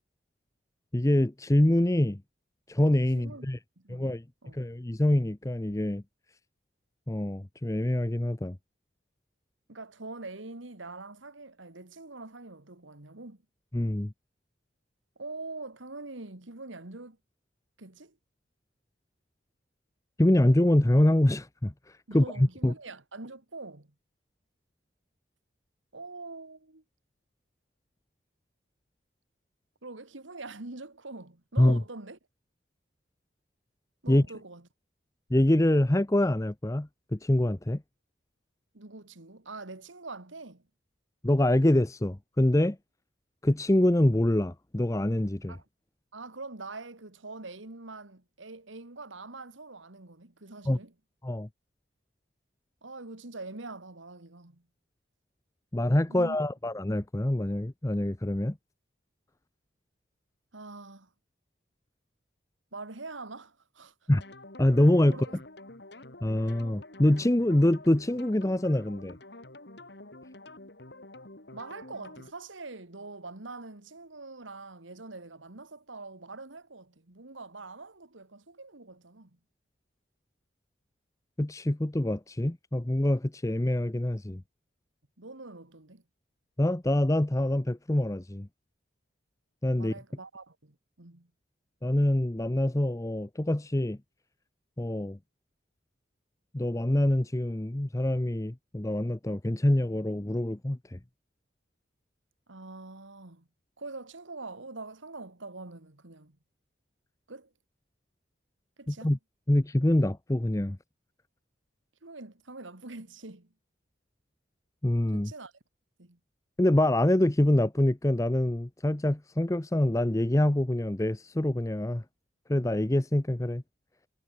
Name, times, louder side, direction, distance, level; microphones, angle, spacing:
voice 1, 0.9-2.2 2.7-3.6 3.9-4.2 4.5-6.0 7.1-8.6 13.7-14.1 20.2-22.7 31.6-31.8 34.1-34.3 35.3-37.8 41.2-42.8 43.4-45.6 50.7-50.8 51.2-51.5 55.7-58.6 64.1-64.2 64.6-65.2 66.2-69.2 81.4-84.4 86.6-88.5 89.6-89.9 91.8-94.0 94.8-95.2 96.5-101.0 108.9-109.2 109.5-110.8 114.8-115.3 116.6-122.0 122.5-123.6, left 1 dB, 15° left, 0.6 m, -25 dB
voice 2, 3.1-3.5 3.8-4.6 9.7-13.4 15.2-17.2 17.8-18.2 22.1-23.9 25.9-26.8 29.8-32.2 34.0-34.6 38.7-40.6 45.5-45.6 46.1-50.9 52.8-54.6 56.1-56.4 60.5-61.1 62.7-64.1 65.1-65.4 71.5-79.3 85.2-86.0 89.8-91.3 102.5-103.5 103.8-106.4 107.3-107.5 108.8-109.1 112.0-113.5 115.1-115.5 116.0-116.2, right 3 dB, 90° right, 2.3 m, -44 dB
sound 1, 64.1-72.3, left 2 dB, 60° left, 2.9 m, -48 dB
head